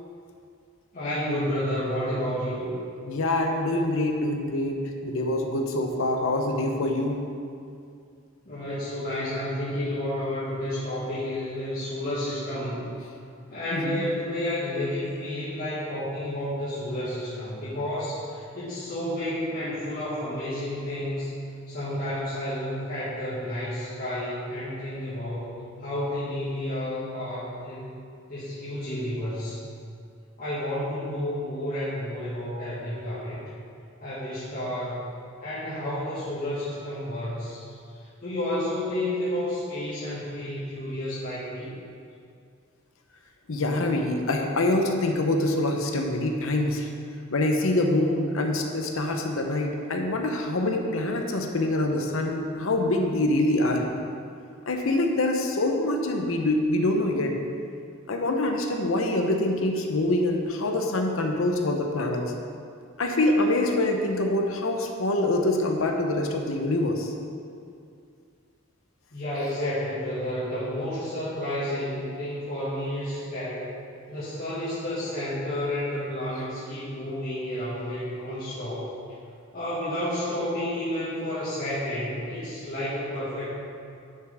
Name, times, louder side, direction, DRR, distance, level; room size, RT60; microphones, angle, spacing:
voice 1, 0.9-2.7 8.5-12.8 13.5-21.3 21.7-25.5 25.8-27.9 28.3-29.6 30.4-33.4 34.0-35.1 35.4-37.7 38.2-41.7 69.1-73.7 74.1-78.9 79.5-83.5, left 1 dB, 45° left, -12 dB, 1.8 m, -31 dB
voice 2, 3.1-7.2 13.7-14.0 43.5-46.9 47.3-53.9 54.7-57.3 58.1-62.3 63.0-67.1, left 1 dB, 75° left, 3 dB, 0.8 m, -25 dB
10.0 x 6.5 x 3.5 m, 2.4 s
head